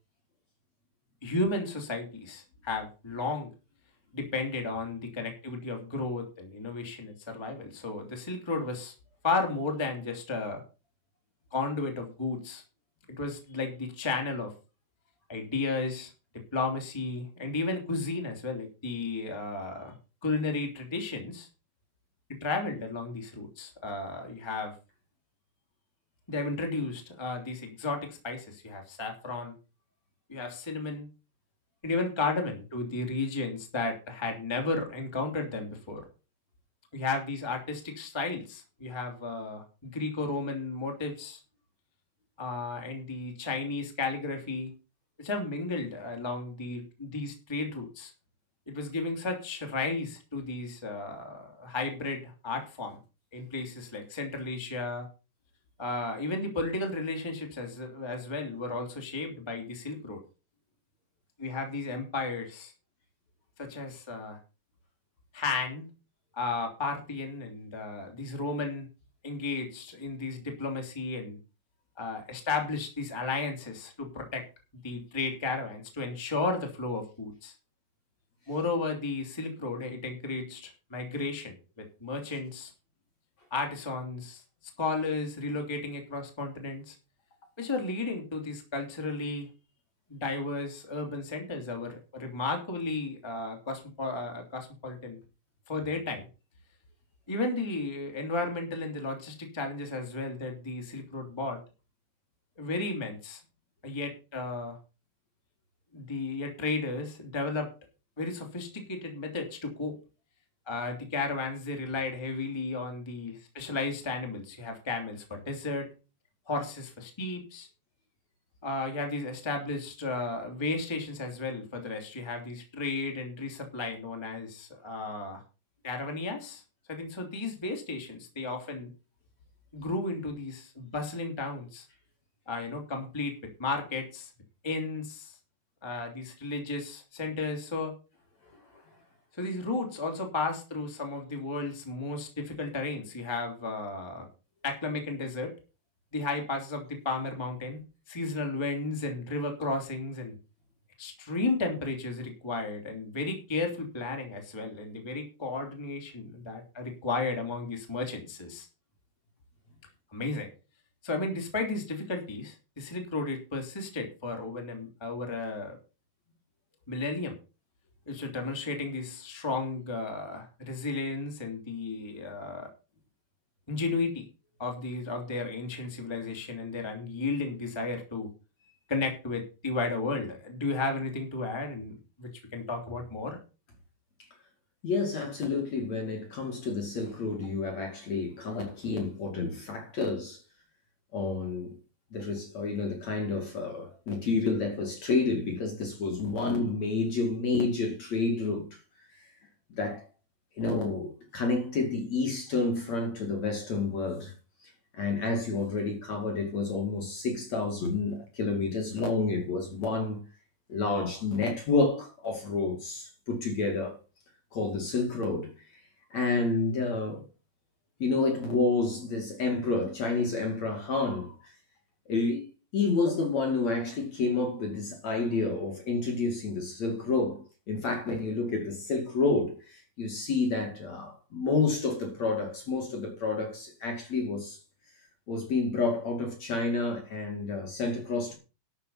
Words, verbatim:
Human societies have long depended on the connectivity of growth and innovation and survival. So the Silk Road was far more than just a conduit of goods. It was like the channel of ideas, diplomacy, and even cuisine as well. Like the uh, culinary traditions, it traveled along these routes. Uh, you have they have introduced uh, these exotic spices. You have saffron, you have cinnamon, and even cardamom to the regions that had never encountered them before. You have these artistic styles. You have uh, Greco-Roman motifs uh, and the Chinese calligraphy, which have mingled along the these trade routes. It was giving such rise to these uh, hybrid art form in places like Central Asia. Uh, even the political relationships as as well were also shaped by the Silk Road. We have these empires such as uh, Han, uh, Parthian, and uh, these Roman engaged in these diplomacy and uh, established these alliances to protect the trade caravans to ensure the flow of goods. Moreover, the Silk Road it encouraged migration with merchants, artisans, scholars relocating across continents, which were leading to these culturally diverse urban centers that were remarkably uh, cosmopo- uh, cosmopolitan for their time. Even the environmental and the logistic challenges as well that the Silk Road brought very immense. Yet uh, the yet traders developed very sophisticated methods to cope. Uh, the caravans they relied heavily on the specialized animals. You have camels for desert, horses for steeps. Uh, you have these established uh, way stations as well. For the rest, you have these trade and resupply known as uh, caravanias. So I think so. These way stations they often grew into these bustling towns, uh, you know, complete with markets, with inns, uh, these religious centers. So, so these routes also pass through some of the world's most difficult terrains. You have uh, Taklamakan Desert, the high passes of the Pamir Mountain, seasonal winds and river crossings, and extreme temperatures required, and very careful planning as well, and the very coordination that are required among these merchants is amazing. So, I mean, despite these difficulties, the Silk Road it persisted for over, an, over a millennium, which was demonstrating this strong uh, resilience and the uh, ingenuity of these of their ancient civilization and their unyielding desire to connect with the wider world. Do you have anything to add, in which we can talk about more? Yes, absolutely. When it comes to the Silk Road, you have actually covered key important factors on the res- or, you know, the kind of uh, material that was traded, because this was one major major trade route that, you know, connected the eastern front to the western world. And as you already covered, it was almost six thousand kilometers long. It was one large network of roads put together called the Silk Road. And uh, you know, it was this emperor, Chinese Emperor Han. He he was the one who actually came up with this idea of introducing the Silk Road. In fact, when you look at the Silk Road, you see that uh, most of the products, most of the products actually was was being brought out of China and uh, sent across.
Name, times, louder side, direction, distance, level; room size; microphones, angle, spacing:
voice 1, 1.2-3.5 4.1-8.9 9.2-10.6 11.5-12.6 13.1-14.5 15.3-16.1 16.5-19.9 20.2-21.5 22.3-24.7 26.3-29.5 30.3-31.1 31.8-36.1 36.9-41.4 42.4-44.7 45.2-48.1 48.7-53.0 53.3-55.1 55.8-60.2 61.4-62.7 63.6-64.4 65.3-65.8 66.3-68.9 69.2-71.4 72.0-74.5 74.8-77.5 78.5-82.7 83.5-84.4 84.8-86.9 87.6-89.5 90.1-95.2 95.7-96.3 97.3-101.6 102.6-103.4 103.8-104.8 105.9-107.7 108.2-110.0 110.7-115.9 116.5-117.7 118.6-125.4 125.8-126.6 126.9-128.9 129.7-131.8 132.5-134.3 134.6-135.4 135.8-138.0 139.3-144.3 144.6-145.5 146.1-147.8 148.1-150.4 151.0-158.7 160.1-160.5 161.0-165.8 166.9-167.4 168.1-172.7 173.7-174.3 174.6-178.3 178.9-183.4, left 3 dB, 10° left, 1.9 m, -33 dB
voice 2, 184.8-190.4 191.1-191.7 192.1-198.7 199.7-200.0 200.6-204.3 205.0-210.2 210.7-213.9 214.5-215.5 216.1-217.2 218.0-221.3 222.1-222.5 222.7-234.6 235.3-238.4, left 3 dB, 45° left, 2.9 m, -29 dB
12.5 x 7.3 x 5.6 m
omnidirectional pair, 5.2 m